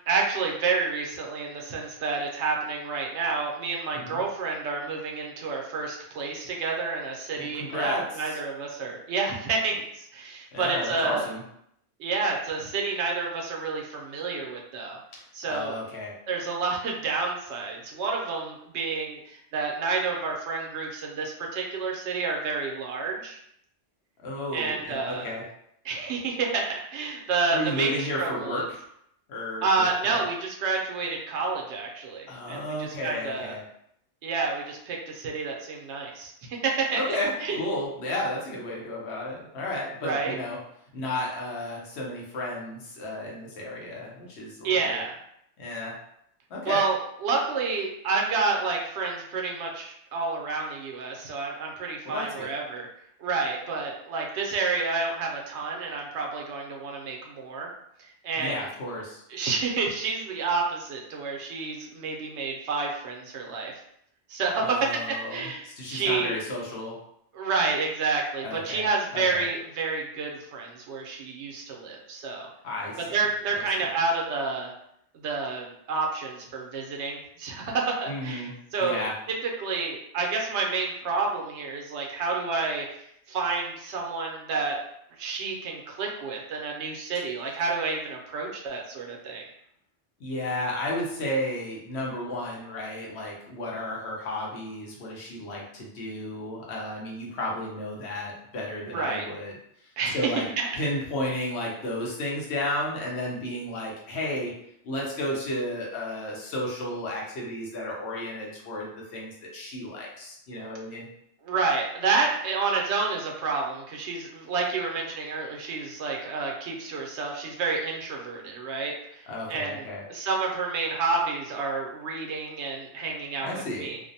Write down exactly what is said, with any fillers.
Actually, very recently in the sense that it's happening right now. Me and my Mhm. girlfriend are moving into our first place together in a Well, city that congrats. neither of us are Yeah, thanks. But Yeah, it's that's a awesome. Yeah, it's a city neither of us are really familiar with, though. So, Oh, okay. there's a lot of downsides. One of 'em being that neither of our friend groups in this particular city are very large. Oh, And, and uh okay. Yeah. The Are the you big moving here for struggle work? is Or Uh, just no, like we just graduated college, actually, and we just Okay, kinda okay. Yeah, we just picked a city that seemed nice. Okay, cool. Yeah, that's a good way to go about it. Alright, but, you Right? know, not, uh, so many friends, uh, in this area, which is a little bit Yeah. Yeah. Okay. Well, luckily, I've got, like, friends pretty much all around the US, so I'm I'm pretty Well, fine that's good. wherever. Right, but, like, this area, I don't have a ton, and I'm probably going to wanna make more. Yeah, And of course. she she's the opposite to where she's maybe made five friends her life. So, Oh, so she's not very she social. Right, exactly, but she Okay, has okay. very, very good friends where she used to live, so I but they're see, they're I kinda see. out of the the options for visiting. Mhm, So, yeah. typically, I guess my main problem here is, like, how do I find someone that she can click with in a new city? Like, how do I even approach that sorta thing? Yeah, I would say, number one, right, like, what are her hobbies? What does she like to do? Uh, I mean, you probably know that better than I Right. would. So, like, pinpointing, like, those things down and then being like, "Hey, let's go to, uh, social activities that are oriented toward the things that she likes." You know what I mean? Right. That, i on its own is a problem 'cause she's like you were mentioning earlier, she's, like, uh, keeps to herself. She's very introverted, right? Okay, And okay. some of her main hobbies are reading and hanging out I with see. me.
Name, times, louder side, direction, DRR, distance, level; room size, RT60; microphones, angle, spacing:
voice 1, 0.1-11.2 12.0-15.0 15.3-15.8 16.3-23.4 24.5-25.3 25.8-28.7 29.6-33.5 34.2-37.6 40.0-40.4 44.6-45.1 46.6-52.9 53.2-57.7 58.2-58.6 59.3-63.7 64.3-66.4 67.3-72.5 73.1-74.7 75.2-79.0 79.3-82.8 83.3-84.8 85.2-89.4 98.9-99.2 100.0-100.3 100.6-100.8 111.4-124.0, right 4 dB, 75° right, 0 dB, 0.9 m, -29 dB
voice 2, 7.4-8.4 10.5-11.4 15.1-16.1 24.2-25.4 27.5-28.8 29.3-29.6 30.0-30.2 32.3-33.6 36.9-40.6 40.9-45.0 45.6-45.9 46.5-46.8 52.0-52.5 58.4-59.2 64.6-66.9 68.4-69.4 72.6-73.0 73.5-73.9 78.1-78.5 78.8-79.1 90.2-99.5 100.1-100.5 100.7-104.5 104.8-111.1 119.3-120.0 123.4-124.0, left 1 dB, 70° left, -3 dB, 0.9 m, -33 dB
2.5 x 2.0 x 2.6 m, 0.73 s
omnidirectional pair, 1.2 m